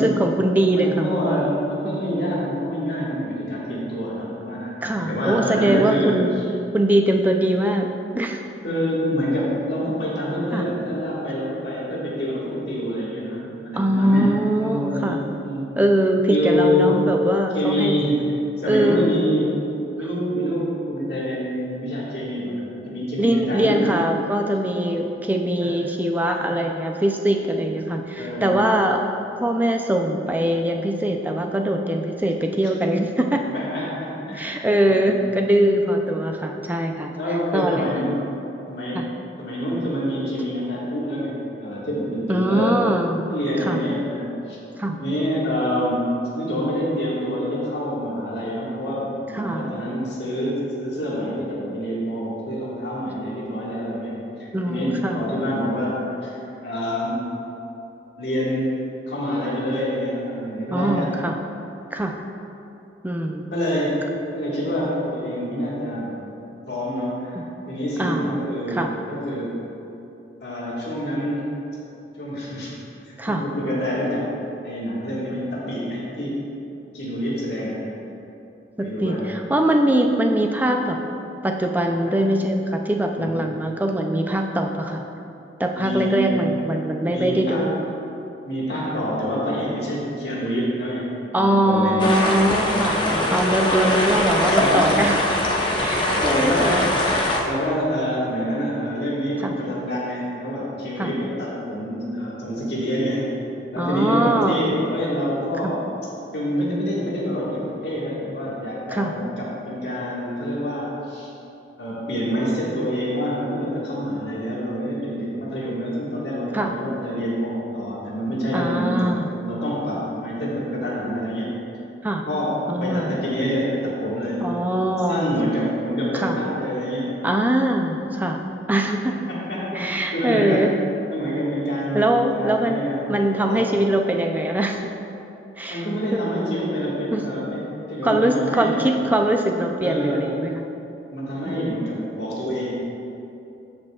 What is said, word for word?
สึกของคุณดีเลยค่ะก็ก็ก็ไม่ยากก็ไม่ง่ายมันอยู่ที่การเตรียมตัวเนาะผมว่านะค่ะแต่ว่าโอ้แสดงว่าคุณคุณดีเต็มตัวดีมากคือเหมือนกับเราก็ไปตามเพื่อนๆถ้าค่ะถ้าว่างไปเราก็ไปเพื่อนไปติวเราก็ไปติวอะไรอย่างเงี้ยเนาะอะไรอ๋อประมาณเนี้ยอืมค่ะอืมเออผิดคือกับเราเนาะแบบว่าเคมีเขาให้สเออมัยนู้นนี่ไม่รู้ไม่รู้คุณกระแตเรียนวิชาเคมีมาไหมมันจะมีเคมีเรียนเรียนอากาศใช่ไหมค่ะก็จะมีเคมีใช่ชีวะอะไรเงี้ยฟิสิกส์อะไรเงี้ยค่ะเอแต่ว่าอพ่อแม่ส่งไปเรียนพิเศษแต่ว่าก็โดดเรียนพิเศษไปเที่ยวกัน เออก็ดื้อพอตัวค่ะใช่ค่ะแล้วก็เลยคือสมัยสมัยค่ะสมัยนู้นคือมันมีเคมีอาจารย์เยอะแล้วไงเอ่อที่แบบเป็นอ๋อติวเตอร์ให้เรียนอะไรเงี้ยค่ะอ่าทีนี้ค่ะเอ่อเนื่องจากว่าไม่ได้เตรียมตัวที่จะเข้ามหาลัยเนาะเพราะว่าแบบเหมือนกับตอนค่ะนั้นซื้อซื้อเสื้อใหม่ที่จะไปเรียนม .หก ซื้อรองเท้าใหม่อะไรเรียบร้อยแล้วอะไรเงี้ยอืมทีนี้ค่ะพอที่บ้านบอกว่าเอ่อเรียนเข้ามหาลัยไปเลยอะไรเงี้ยเออเดี๋ยวก็อ๋อได้กันค่ะค่ะอืมก็เลยก็เลยคิดว่าตัวเองไม่น่าจะพร้อมเนาะทีนี้สิ่อ่างที่ทำก็คือค่ะก็คือ เอ่อช่วงนั้นช่วงนั้นคุณคุณค่ะกระแตรู้จักไอ้หนังเรื่องนี้ไหมตะปีดไหมที่คีนูรีฟแสดงอะเคยดูป่ะสปีดว่ามันมีมันมีภาคแบบปัจจุบันด้วยไม่ใช่เหรอคะที่แบบหลังๆมาก็เหมือนมีภาคต่อปะค่ะแต่ภาคมีแรกๆมันมันมันไม่มีไม่ได้ดูภาคมีภาคต่อแต่ว่าพระเอกไม่ใช่คีนูรีฟแล้วไงอ๋อบอกเลยเอาเรื่องเรื่องนี้แล้วเหรอว่ามันต่อได้ใช่ไหมแล้วก็คะแล้วก็เอ่อสมัยนั้นอ่ะเอ่อเรื่องนี้กำลังค่ะดังไงแล้วแบบคีนูรีฟก็ค่ะตัดผมเอ่อทรงสกินเฮดไงแล้วอ๋อทีนี้ด้วยความที่เอ้ยเราก็ค่ะคือไม่ได้ไม่ได้ไม่ได้ว่าแบบอยากจะเท่นะแต่ว่าอยากจะเหมือนค่ะกับเป็นการเขาเรียกว่า เอ่อเปลี่ยน mindset ตัวเองว่าเมื่อเราจะเข้ามหาลัยแล้วเราไม่ได้เป็นเด็กมัธยมแล้วซึ่งตอนแรกเราตั้งใจว่าค่ะจะเรียนม .หก ต่อแต่มันไม่ใช่อ่แล้วไงเหมือนกับาเราต้องปรับ mindset แบบกระทันหันอะไรเงี้ยค่ะก็อ๋อไปตัดสกินเฮดเลยไปตัดผมเลยอ๋อสั้นเหมือนกับเหมือนกับแบ็คค่ะพิงค์เลยอะไรเงี้ยอ่าค่ะ คือ เอเหมือนกับอคือเหมือนกับเป็นการแล้วจะแล้วมันอะไรนะมันทำให้ชีวิตเราเป็นยังไงล่ะ มันก็ไม่ได้ทำให้ชีวิตเป็นเป็นเออเป็นเป็นอย่างความรู้นั้นมันทำให้ความคิดความรู้สึกเราเปเออลี่ยนหรืออะไรอย่างนี้ไหมคะมันทำให้อืมเหมือนกับบอกตัวเอง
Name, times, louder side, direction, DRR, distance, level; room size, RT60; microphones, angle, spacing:
voice 1, 0.0-1.5 4.8-6.4 6.7-8.4 10.5-10.7 13.7-15.2 15.8-17.9 18.7-19.1 23.2-29.0 29.4-33.4 34.4-37.2 37.5-37.9 38.9-39.0 42.3-43.8 44.8-45.0 49.3-49.7 54.5-55.3 60.7-61.3 61.9-62.2 63.0-63.4 67.4-67.5 68.0-68.3 68.7-68.9 73.2-73.4 78.8-81.0 81.4-85.0 85.6-87.8 91.3-95.2 95.8-96.9 99.4-99.6 101.0-101.1 103.8-104.6 108.9-109.1 116.5-116.7 118.5-119.3 122.0-122.2 122.7-123.1 124.4-125.2 126.1-126.4 127.2-128.4 128.7-129.2 129.7-130.7 131.9-134.9 135.6-135.9 136.1-136.4 137.1-137.2 138.0-140.7 141.5-141.7, right 1 dB, 10° right, 3 dB, 0.4 m, -22 dB
voice 2, 0.7-6.2 8.6-14.3 14.5-15.7 16.3-17.1 17.5-18.2 18.6-19.6 20.0-23.8 25.6-25.7 26.3-26.5 28.2-28.6 33.5-35.1 37.2-38.2 38.7-39.0 39.4-42.9 43.3-44.6 44.9-57.2 58.2-58.7 59.1-61.1 63.5-64.0 64.3-66.1 66.7-69.6 70.4-71.5 72.2-72.7 73.1-74.3 74.6-76.4 76.9-77.8 78.8-79.2 82.0-82.1 83.2-83.4 85.7-86.5 87.1-87.6 88.4-92.0 92.6-92.9 94.6-95.0 95.8-96.9 97.4-103.3 103.7-105.8 106.3-111.3 111.8-119.1 119.4-121.6 122.3-124.8 125.1-127.2 129.3-130.7 131.1-133.0 133.4-133.7 135.7-137.6 137.9-138.9 139.8-140.3 141.1-142.7, equal, 65° left, -6 dB, 1.8 m, -26 dB
sound 1, 92.0-97.4, left 1 dB, 25° left, 0.8 m, -22 dB
14.5 x 5.1 x 2.4 m, 2.8 s
head